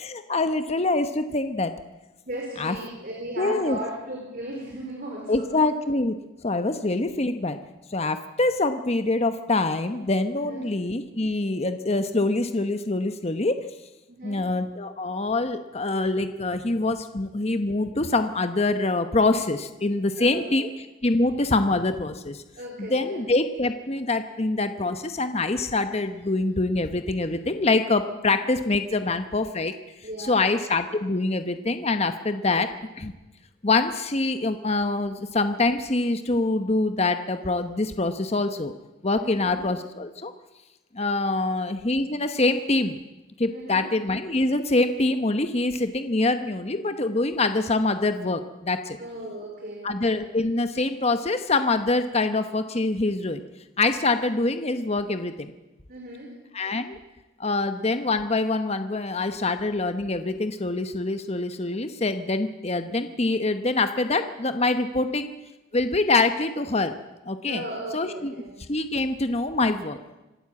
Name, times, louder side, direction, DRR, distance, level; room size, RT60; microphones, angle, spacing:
voice 1, 0.0-1.7 2.6-2.8 3.4-3.8 5.3-6.1 6.4-7.6 7.9-13.6 14.2-20.7 21.0-22.4 22.8-29.7 30.2-32.7 33.0-33.1 33.6-38.7 39.0-40.3 40.9-43.0 43.4-49.0 49.8-53.4 53.8-55.5 56.5-57.0 57.4-65.3 65.7-66.9 67.3-67.6 67.9-68.3 68.7-70.0, left 2 dB, 30° left, 9 dB, 0.9 m, -25 dB
voice 2, 2.3-5.6 10.3-10.7 14.1-14.4 20.2-20.7 22.6-23.2 28.1-28.2 30.0-30.4 32.5-32.7 39.2-39.6 43.5-43.9 49.0-49.9 55.9-56.3 64.8-65.1 67.4-68.5, right 1 dB, 45° right, 0 dB, 4.0 m, -37 dB
25.5 x 12.5 x 8.6 m, 1.0 s
head